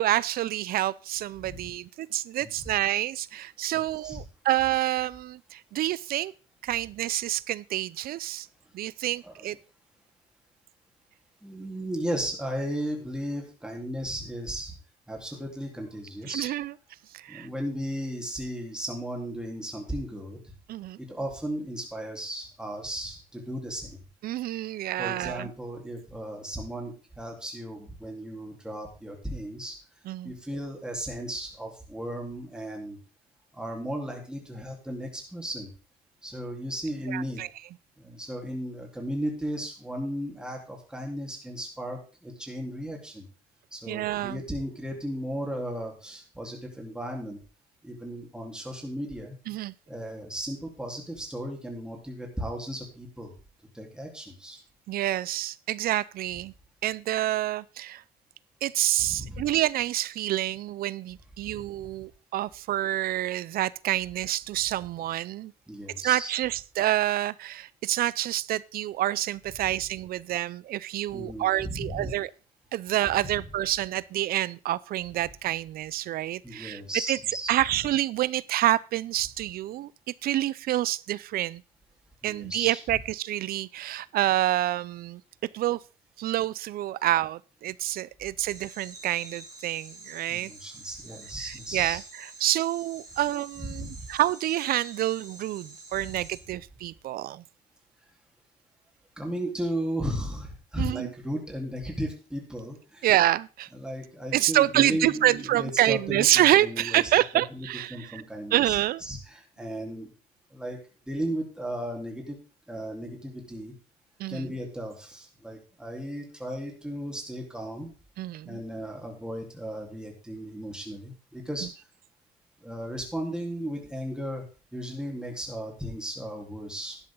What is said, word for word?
to actually help somebody. That's that's nice. So, um, do you think kindness is contagious? Do you think it? Mm, Yes, I believe kindness is absolutely contagious. When we see someone doing something good, Hmm. it often inspires us to do the same. Hmm. For Yeah. example, if uh, someone helps you when you drop your things, you Hmm. feel a sense of warmth and are more likely to help the next person. So you see in need. Exactly. So in uh, communities, one act of kindness can spark a chain reaction. So Yeah. creating creating more uh, positive environment, even on social media. Hmm. A simple positive story can motivate thousands of people to take actions. Yes, exactly. And uh, it's really a nice feeling when y- you offer that kindness to someone. It's not Yes. just uh it's not just that you are sympathizing with them if you are the Mhm. other the other person at the end offering that kindness, right? But Yes. it's Yes. actually when it happens to you, it really feels different, and the Yes. effect is really um it will flow throughout. It's a, it's a different kind of thing, right? Emotions. Yes. Yeah. Yes. So um how do you handle rude or negative people? Coming to Mhm. like rude and negative people, Yeah, like I it's think totally different during, from it's totally kindness, right? different. Yes, it's totally different from kindness. Uh-huh. Yes, and like dealing with uh, negative uh, negativity can Hmm. be a tough. Like I try to stay calm Hmm. and uh, avoid uh, reacting emotionally because uh, responding with anger usually makes uh, things uh, worse.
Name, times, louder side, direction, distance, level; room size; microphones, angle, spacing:
voice 1, 0.0-6.3 6.6-8.5 8.7-9.6 16.2-16.7 17.1-17.5 20.7-21.0 24.2-25.5 30.1-30.3 37.1-37.5 43.9-44.4 49.5-49.7 54.9-56.5 56.8-58.0 58.6-65.5 66.0-72.3 72.7-76.8 77.1-77.2 77.5-81.6 82.2-85.2 85.5-85.8 86.2-90.5 91.4-97.4 100.8-101.1 103.0-103.7 104.3-108.2 108.5-109.0 114.2-114.4 118.2-118.6 121.6-121.7, right 14 dB, 60° right, 0.4 m, -27 dB
voice 2, 3.7-4.2 9.2-9.5 11.4-14.7 15.1-16.5 17.3-20.4 21.0-24.0 25.0-29.8 30.2-33.0 33.5-35.7 36.2-37.4 38.0-43.3 43.7-47.4 47.8-49.4 49.9-53.3 53.7-54.6 59.0-59.5 61.5-61.6 65.7-66.3 71.1-72.2 73.3-73.4 76.4-77.5 82.2-82.8 90.3-92.0 93.6-94.1 96.1-96.2 99.2-103.1 103.7-107.1 107.5-110.1 110.5-110.8 111.1-112.4 112.7-113.7 114.3-117.9 118.5-121.7 122.6-124.4 124.7-127.0, equal, 5° right, 3.5 m, -35 dB
sound 1, 88.4-96.4, right 3 dB, 25° right, 4.4 m, -47 dB
12.0 x 11.0 x 3.8 m
cardioid pair, 110°, 17 cm